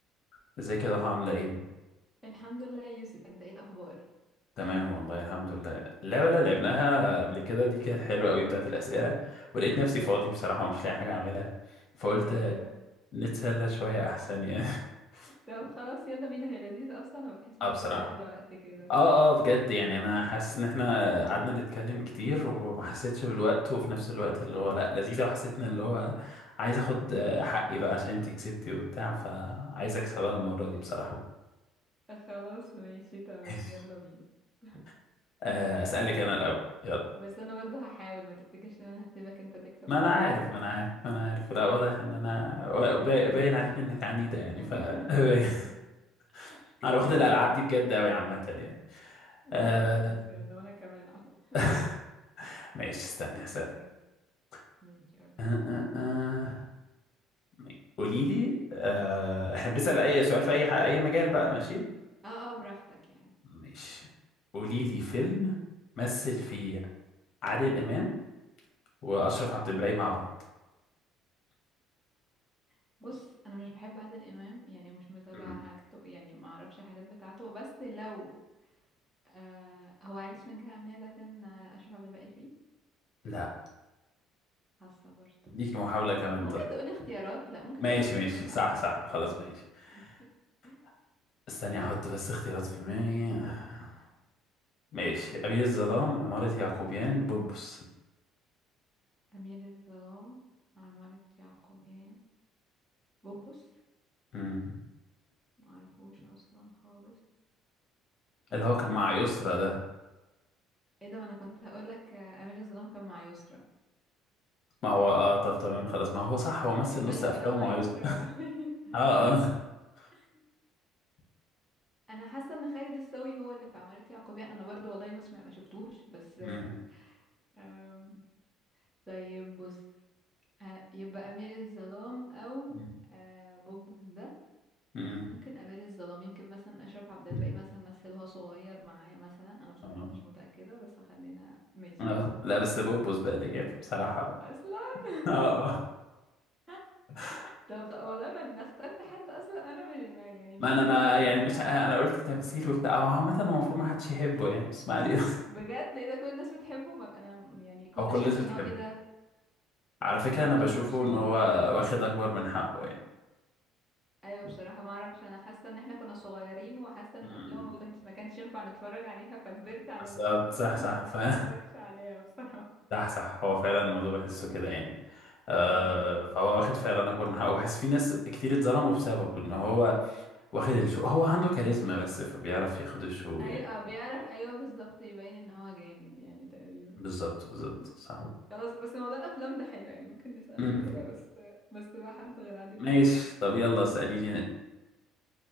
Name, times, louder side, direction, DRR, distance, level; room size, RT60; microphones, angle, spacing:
voice 1, 0.6-1.6 4.6-11.5 12.0-12.5 13.1-14.8 15.1-15.3 17.6-18.1 18.9-31.2 33.4-33.5 35.4-37.0 39.9-45.5 46.3-46.5 46.8-50.4 51.5-52.0 52.4-53.7 55.4-56.6 57.6-57.7 58.0-61.8 63.5-64.1 64.5-65.5 66.0-66.8 67.4-68.1 69.0-70.3 75.3-75.5 83.2-83.5 85.5-86.6 87.8-88.3 88.5-90.0 91.5-93.9 94.9-97.8 104.3-104.8 108.5-109.8 114.8-118.2 118.9-119.5 126.4-126.7 134.9-135.3 137.3-137.4 139.8-140.1 142.0-144.3 145.3-145.8 147.1-147.5 150.6-155.4 158.0-158.7 160.0-162.9 167.3-167.6 170.2-171.5 172.9-180.2 180.5-183.6 187.0-187.7 188.2-188.3 190.6-190.9 192.8-194.4, left 2 dB, 45° left, -1 dB, 0.9 m, -29 dB
voice 2, 2.2-4.0 12.2-12.7 15.2-18.9 32.1-34.2 34.6-34.9 37.1-40.7 44.5-45.7 46.4-46.6 47.0-47.5 49.4-51.6 53.5-54.0 54.8-55.3 62.2-63.4 73.0-78.3 79.2-82.5 84.8-85.3 86.4-88.6 89.1-89.2 89.9-90.0 90.6-90.8 99.3-100.4 100.7-102.2 103.2-103.6 105.7-107.2 108.5-109.2 111.0-113.6 116.9-119.2 120.1-120.4 122.1-127.2 127.5-128.2 129.1-129.8 130.6-132.8 133.1-134.3 135.3-142.0 144.4-145.5 146.7-146.8 147.2-151.7 154.3-154.4 155.5-159.0 160.0-161.9 164.2-172.6 174.3-174.6 175.6-176.1 183.4-187.0 188.5-193.1, equal, 10° right, -4 dB, 0.9 m, -44 dB
4.2 x 2.3 x 2.9 m, 1.0 s
cardioid pair, 170°, 0 cm